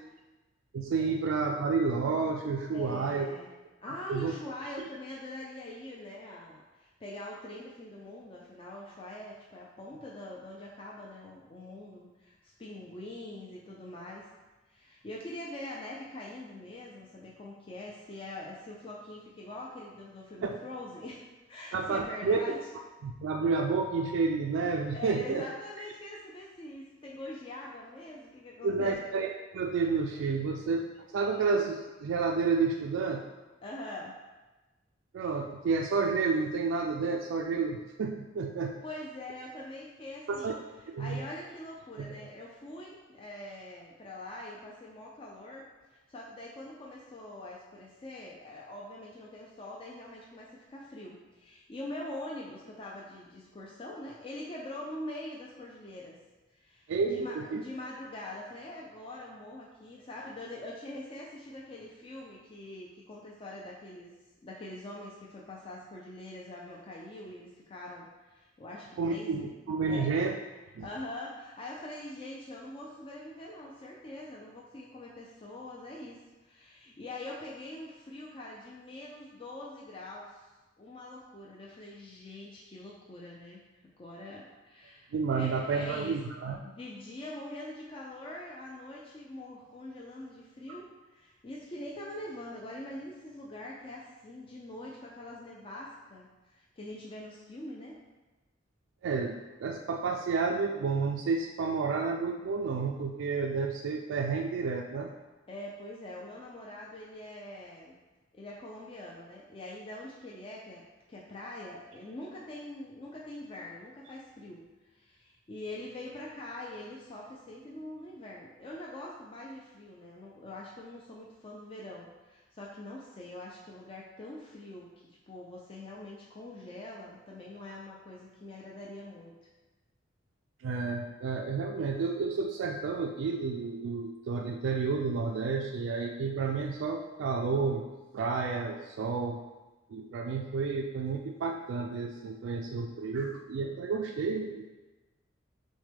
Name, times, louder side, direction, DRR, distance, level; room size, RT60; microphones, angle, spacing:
voice 1, 0.7-3.3 4.1-4.3 4.8-4.9 20.4-20.5 21.7-22.4 23.0-25.4 28.6-29.3 29.5-30.8 31.1-33.2 35.1-38.7 40.3-40.5 40.9-41.2 42.0-42.1 56.9-57.6 69.0-70.4 70.8-70.9 85.1-86.6 99.0-105.1 130.6-137.9 138.1-139.4 139.9-144.7, right 4 dB, 85° right, 1 dB, 0.3 m, -30 dB
voice 2, 2.7-3.5 3.8-14.3 14.7-22.6 24.9-29.0 33.6-34.2 38.8-40.5 40.8-56.2 56.5-64.1 64.4-69.5 69.9-70.1 70.8-80.4 80.8-83.6 84.0-86.2 86.6-98.0 105.5-108.0 108.3-110.8 111.1-114.6 114.9-129.3, left 1 dB, 30° left, -3 dB, 0.4 m, -44 dB
6.1 x 2.2 x 3.4 m, 1.1 s
head